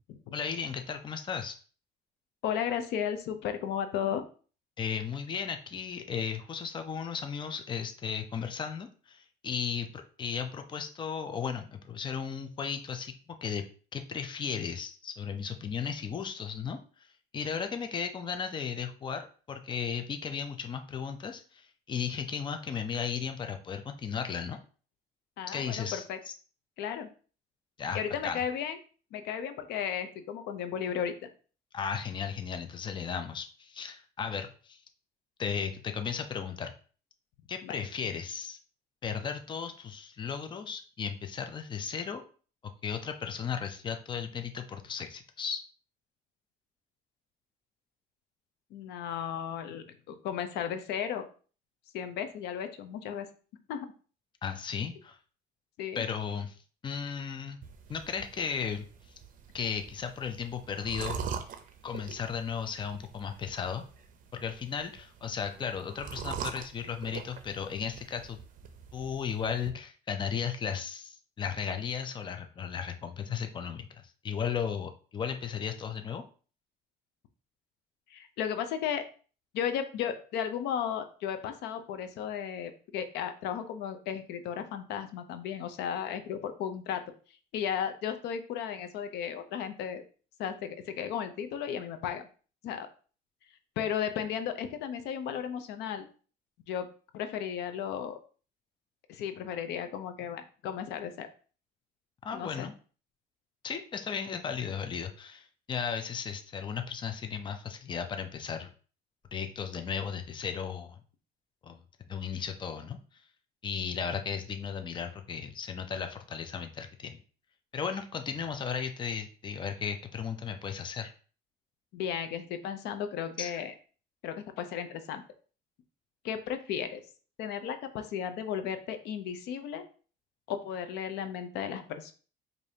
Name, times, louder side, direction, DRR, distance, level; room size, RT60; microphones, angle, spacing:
voice 1, 0.3-1.6 4.8-13.6 13.9-17.1 17.3-24.6 25.5-26.3 27.8-28.4 31.7-34.8 35.4-36.7 37.5-38.6 39.0-42.2 42.8-45.6 54.4-55.2 55.9-56.6 56.8-57.6 57.9-58.9 59.5-61.2 61.8-63.8 64.3-68.4 68.9-76.2 102.2-102.7 103.6-108.7 109.3-111.0 111.6-111.8 112.1-113.0 113.6-117.2 117.7-121.1 123.4-123.5, left 7 dB, 30° left, 7 dB, 0.5 m, -35 dB
voice 2, 2.4-4.2 25.4-26.2 26.8-27.1 27.9-28.8 29.1-31.1 37.6-37.8 48.7-51.2 51.9-53.3 53.7-53.9 55.8-56.0 78.1-79.1 79.5-87.0 87.5-90.0 90.4-92.3 92.6-92.9 93.8-96.1 96.7-96.9 97.1-98.2 99.1-101.3 102.3-102.7 121.9-123.7 124.2-125.2 126.2-127.0 127.4-129.8 130.5-132.1, left 8 dB, 80° left, 9 dB, 0.6 m, -34 dB
sound 1, 57.6-69.7, right 7 dB, 50° right, 0.6 m, -43 dB
4.9 x 2.6 x 2.7 m, 0.39 s
cardioid pair, 110°, 17 cm